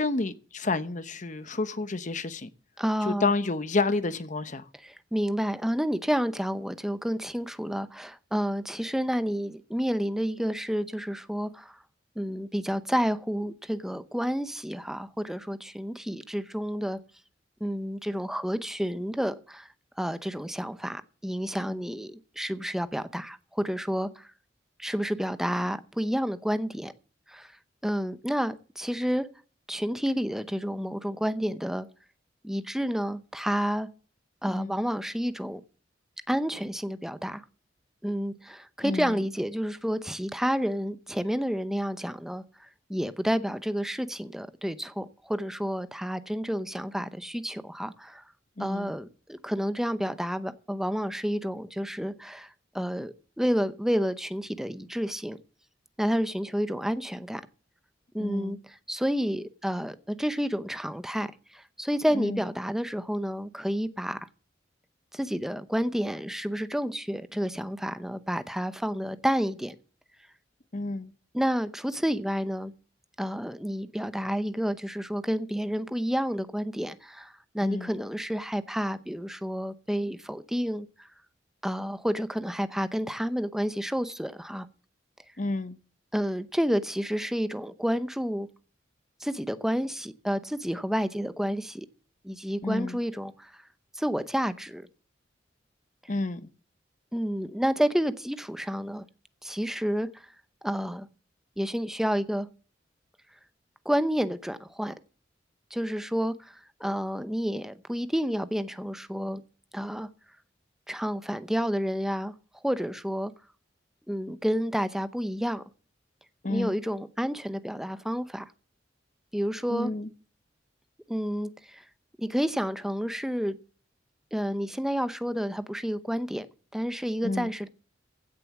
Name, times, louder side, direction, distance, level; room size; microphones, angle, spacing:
voice 1, 0.0-2.5 3.1-4.6 34.5-34.8 38.8-39.2 48.6-48.9 58.2-58.6 62.1-62.4 70.7-71.1 77.6-77.9 85.4-85.8 92.6-93.0 96.1-96.5 116.4-116.7 119.7-120.1 127.2-127.5, left 3 dB, 45° left, 0.9 m, -30 dB
voice 2, 2.8-3.3 4.8-11.8 12.2-17.0 17.6-19.7 20.0-24.3 24.8-26.9 27.3-27.5 27.8-29.3 29.7-31.9 32.4-33.9 34.4-35.6 36.3-37.4 38.0-42.4 42.9-48.2 48.6-55.4 56.0-57.4 58.1-61.3 61.5-64.3 65.1-69.7 71.3-72.7 73.2-80.9 81.6-84.7 86.1-88.5 89.2-91.9 92.2-93.5 93.9-94.9 97.1-99.0 99.4-100.1 100.6-101.1 101.6-102.5 103.8-104.9 105.7-109.4 109.7-110.1 110.9-112.3 112.6-113.3 114.1-115.6 116.5-118.4 119.3-119.9 121.1-121.8 122.2-123.6 124.3-126.5 126.7-127.7, equal, ahead, 0.7 m, -30 dB
16.0 x 6.9 x 7.1 m
head